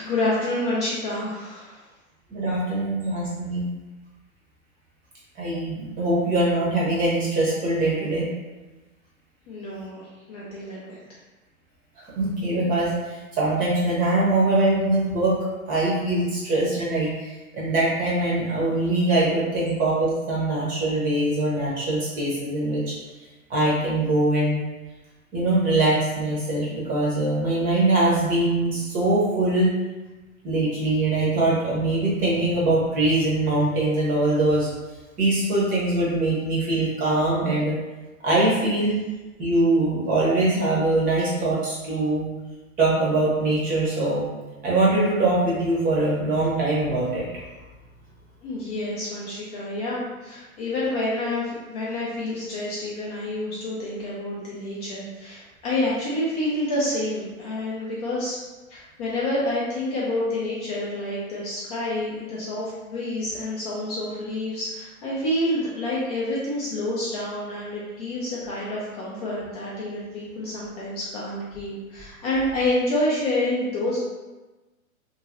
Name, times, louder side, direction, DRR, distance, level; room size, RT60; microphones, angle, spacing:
voice 1, 0.0-1.8 9.5-11.0 48.4-58.4 58.7-74.0, left 1 dB, 30° left, -6 dB, 0.5 m, -28 dB
voice 2, 2.3-3.6 5.4-8.3 12.2-15.3 15.7-22.9 23.5-24.6 25.3-29.7 30.4-34.7 35.2-37.7 38.2-39.0 39.4-42.2 42.8-44.2 44.6-47.2, right 2 dB, 20° right, -6 dB, 0.8 m, -22 dB
3.0 x 2.8 x 2.5 m, 1.1 s
hypercardioid pair, 125°, 43 cm